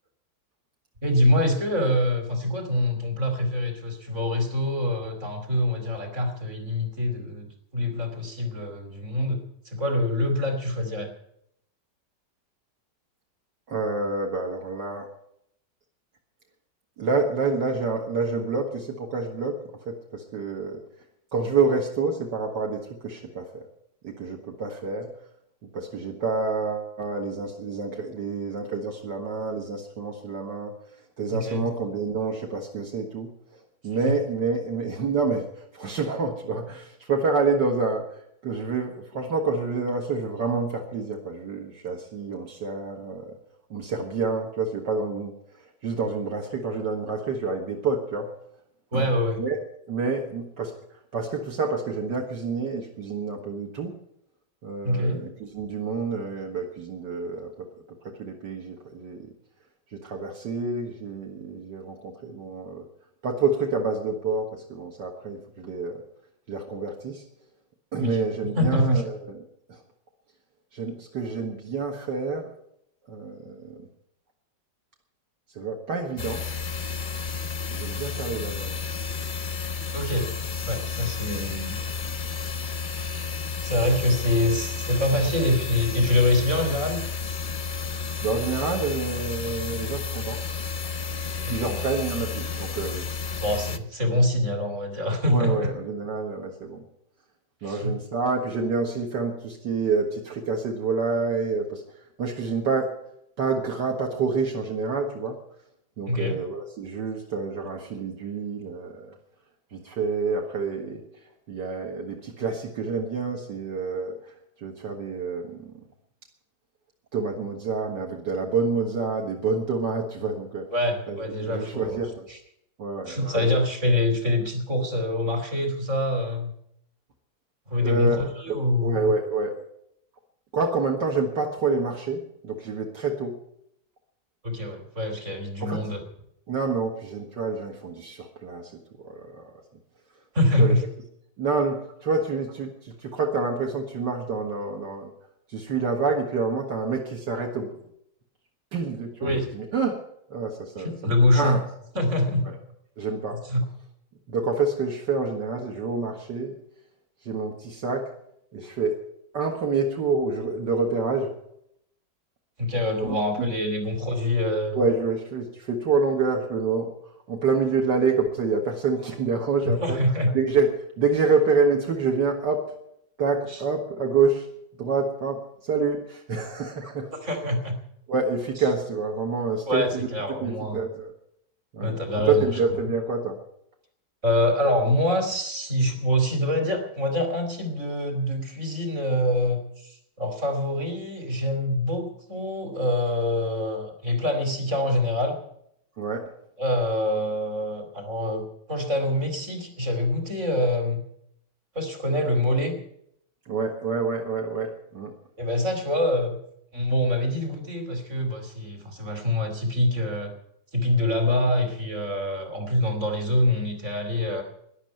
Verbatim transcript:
Et dis-moi, est-ce que, heu, enfin, c'est quoi ton ton plat préféré? Tu vois, si tu vas au resto, heu, tu as un peu, on va dire, la carte illimitée de de tous les plats possibles, heu, du monde. C'est quoi le le plat que tu choisirais? Euh, bah alors là, là, là, là, j'ai un- là, je bloque. Tu sais pourquoi je bloque? En fait, parce que quand je vais au resto, c'est par rapport à des trucs que je sais pas faire et que je peux pas faire, ou parce que j'ai pas les, ins- les, ingré- les ingrédients sous la main, les instruments sous la main, des OK. instruments qui ont des noms, je sais pas ce que c'est et tout. Mais, mais, mais, non, mais franchement, tu vois, je préfère aller dans un, que je vais, franchement, quand je vais dans un resto, je veux vraiment me faire plaisir, quoi. Je, vais- je suis assis, on me sert, euh, on me sert bien, tu vois, je vais pas dans une, juste dans une brasserie. Quand je vais dans une brasserie, je vais avec des potes, tu vois. Ouais, ouais, ouais. Mais, mais parce que, parce que tout ça, parce que j'aime bien cuisiner et je cuisine un peu de tout. OK. Euh, cuisine du monde, euh, bah, cuisine de à peu, à peu près tous les pays que j'ai j'ai- j'ai traversé, j'ai j'ai rencontré. Bon, euh, pas trop de trucs à base de porc parce que bon, ça après, il faut que je les, euh, je les reconvertisse. Oui. Mais j'aime bien, Oui. euh, j'aime- ce que j'aime bien faire, euh, c'est pas évident, j'aime bien faire les lasagnes. OK. Ouais, ça c'est c'est vrai que c'est c'est pas facile et puis et tu les réussis bien en général? Mais en général, euh, les gens sont contents. Ils en Bon, reprennent, il y en a plus. Donc, euh, bon, c'est c'est bon signe alors, on va dire. ouais, ouais, en général, ouais, c'est bon. Non, j'aime ça. Et puis j'aime bien aussi faire tout ce qui est euh, petites fricassées de volaille. euh, Parce que moi, je cuisine pas, pas gras, pas trop riche en général, tu vois. Donc euh, OK. voilà, c'est juste euh, genre un filet d'huile, euh, vite fait. Après, il y a des petits classiques que j'aime bien. C'est, euh, je vais te faire des euh, tomates mozza, mais avec de la bonne mozza, des bonnes tomates, tu vois. Donc euh, Ouais, là, ouais, je je déjà, vais faut choisir. Ouais, ouais, ça veut dire que ouais. tu fais des tu fais des petites courses, heu, au marché, tout ça, heu, trouver des bons Euh, produits ouais, ou? ouais, ouais. Quoi qu'en même temps, j'aime pas trop les marchés, donc j'y vais très tôt. OK, ouais. Ouais, parce qu'il y a vite du En fait, monde. non, non, puis j'aime, tu vois, les gens, ils font du surplace et tout. Oh là là, ça- tu vois, les- non, le- tu vois, tu, tu, tu, tu crois que tu as l'impression que tu marches dans, dans, dans- tu suis la vague, et puis à un moment, tu as un mec qui s'arrête au pile, tu vois, et tu te dis, Oui, mais, ah, Ah, ça, ça, ça le me bouchon. pince. Ouais, j'aime pas. Donc en fait, ce que je fais en général, c'est que je vais au marché, j'ai mon petit sac, et je fais un premier tour où je- de repérage. OK, ouais, pour voir un peu les les bons produits, heu Ouais, je, je fais, je fais tout en longueur, je me mets en, en plein milieu de l'allée, comme ça, il n'y a personne qui me dérange. Et après, dès que j'ai, dès que j'ai repéré mes trucs, je viens, hop, tac, hop, à gauche, droite, hop, salut. Ouais, efficace, tu vois, vraiment euh, Ouais, straight to c'est the clair, point, au moins, efficace. Ouais. ouais, tu bien Et toi, raison, t'aimes je bien, t'aimes bien quoi, toi? Heu, alors moi, si je bon, si je devrais dire, on va dire un type de de cuisine, heu, alors favori, j'aime beaucoup, heu, les plats mexicains en général. Ouais, Heu, alors, heu, quand j'étais allé au Mexique, j'avais goûté, hem, je sais pas si tu connais le mole? ouais, ouais, ouais, ouais, ouais. Mm. Et ben ça, tu vois, euh, on, bon, on m'avait dit de goûter parce que bah, c'est, enfin, c'est vachement euh, typique, euh, typique de là-bas. Et puis, euh, en plus, dans, dans les zones où on était allé,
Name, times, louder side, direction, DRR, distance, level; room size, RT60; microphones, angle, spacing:
voice 1, 1.0-7.5 7.7-9.4 9.6-11.1 31.3-31.7 48.9-49.4 54.8-55.2 68.0-69.0 79.9-80.3 80.7-81.8 83.6-87.0 91.4-91.8 92.1-92.2 93.4-95.5 97.6-97.9 106.1-106.4 120.7-122.0 122.3-122.4 123.1-126.5 127.7-129.1 134.4-136.0 140.3-140.8 149.2-149.5 150.8-151.6 151.9-152.5 153.3-153.6 162.6-164.8 169.6-170.3 173.5-173.6 177.2-177.8 179.7-180.8 181.8-182.6 184.2-195.4 196.6-201.0 201.7-202.7 205.4-206.4 206.7-210.3 210.7-214.4, left 1 dB, 40° right, 5 dB, 3.2 m, -25 dB
voice 2, 13.7-15.1 17.0-19.6 19.9-20.8 21.3-23.6 24.0-25.1 25.7-30.7 31.2-33.3 33.8-35.5 35.7-38.1 38.4-43.3 43.7-45.3 45.8-48.3 48.9-49.1 49.4-49.6 49.9-50.7 51.1-53.9 54.6-57.7 58.0-59.2 60.0-62.8 63.2-66.0 66.5-67.2 67.9-69.4 69.7-69.8 70.7-72.5 73.1-73.9 75.6-76.4 77.7-78.8 88.2-90.4 91.5-93.1 95.3-96.8 97.6-101.8 102.2-102.9 103.4-105.4 106.0-109.2 109.7-111.0 111.5-114.2 114.6-115.7 117.1-120.7 121.1-122.3 122.8-123.6 127.8-128.2 128.8-129.6 130.5-133.3 135.6-135.8 136.5-138.7 139.0-139.5 140.6-140.7 141.4-145.1 145.5-147.7 148.7-149.9 150.3-151.6 152.4-152.5 153.0-153.4 154.3-156.5 157.3-158.1 158.5-159.0 159.3-161.3 163.0-163.5 164.7-166.9 167.3-170.0 170.3-170.7 171.0-172.7 173.2-174.5 174.8-177.1 178.1-180.1 180.4-181.1 181.7-182.0 182.3-183.4 196.0-196.3 203.5-205.1, right 4 dB, 75° right, 1 dB, 2.2 m, -27 dB
sound 1, 76.2-93.8, left 5 dB, 50° left, 0.6 m, -32 dB
12.5 x 10.5 x 9.1 m, 0.74 s
omnidirectional pair, 1.9 m